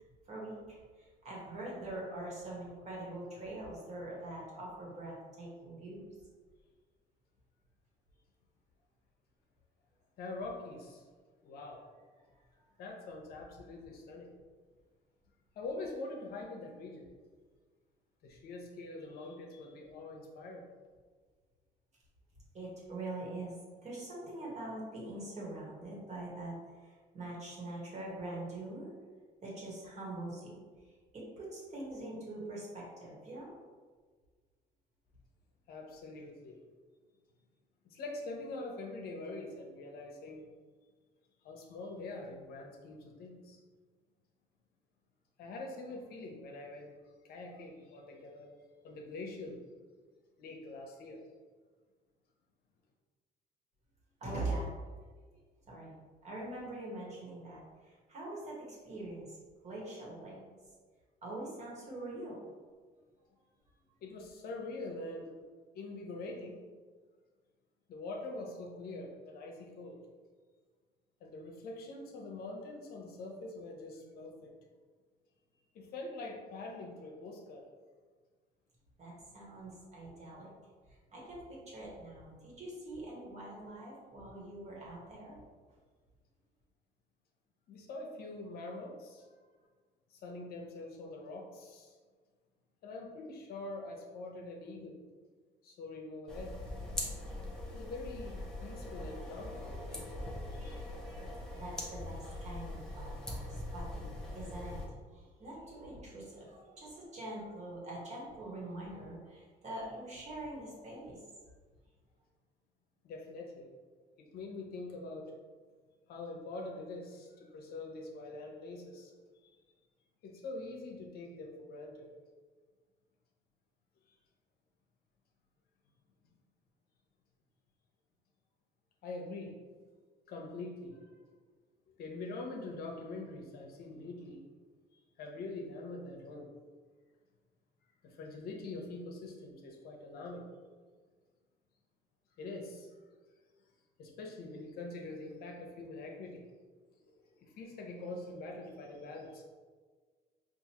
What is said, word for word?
for a week. I've heard there are some incredible trails there that offer breathtaking views. The Rockies. Wow, that sounds absolutely stunning. I've always wanted to hike in that region. The sheer scale of the mountains must be awe inspiring. It really is. There's something about being surrounded by that much natural grandeur that just humbles you. It puts things into perspective, you know? Absolutely. It's like stepping out of everyday worries and realizing how small they are in grand schemes of things. I had a similar feeling when I went kayaking on the, Ga- on the glacial lake last year. Oh, yeah. Sorry. I remember you mentioning that. How was that experience? Glacial lakes. Always sounds surreal. It was surreal and invigorating. The water was so clear and icy cold, and the reflections of the mountains on the surface were just perfect. It felt like paddling through a postcard. That sounds idyllic. I can picture it now. Did you see any wildlife while you were out there? We saw a few marmots sunning themselves on the rocks, and I'm pretty sure I spotted an eagle soaring overhead. It was very peaceful and calm. That's the best kind of wildlife spotting, isn't it? Not too intrusive, just a gentle, a gentle reminder that you're sharing the space. Definitely. It made me think about how important it is to preserve these wildland places. It's so easy to take them for granted. I agree completely. The environmental documentaries I've seen lately have really hammered that home. The fragility of ecosystems is quite alarming. It is, especially when you consider the impact of human activity. It feels like a constant battle to find a balance.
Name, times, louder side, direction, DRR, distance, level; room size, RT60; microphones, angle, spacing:
voice 1, 0.3-6.1 22.5-23.5 23.8-26.5 26.8-28.9 29.4-30.6 31.1-33.5 54.2-54.7 55.3-55.4 55.7-55.9 56.2-60.4 61.2-62.4 79.0-80.5 81.1-85.4 100.6-111.2, right 2 dB, 40° right, -4 dB, 1.4 m, -44 dB
voice 2, 10.2-11.0 11.4-11.8 12.8-14.3 15.5-17.1 18.2-20.6 35.7-36.6 37.9-40.5 41.4-43.6 45.4-46.9 47.2-48.5 48.8-49.6 50.4-51.2 64.0-65.3 65.7-66.6 67.9-70.0 71.2-74.5 75.7-77.6 87.7-89.3 90.1-92.0 92.8-95.0 95.6-96.5 97.7-101.1 113.0-113.6 114.3-115.3 116.1-119.1 119.4-119.5 120.2-122.1 129.0-129.5 130.3-131.2 132.0-134.4 135.2-136.5 138.0-140.4 142.4-142.9 144.0-146.4 147.4-149.4, left 2 dB, 65° left, 0 dB, 0.8 m, -44 dB
sound 1, 96.3-104.9, left 1 dB, 5° left, 0.7 m, -42 dB
4.5 x 2.5 x 2.9 m, 1.5 s
cardioid pair, 110°, 17 cm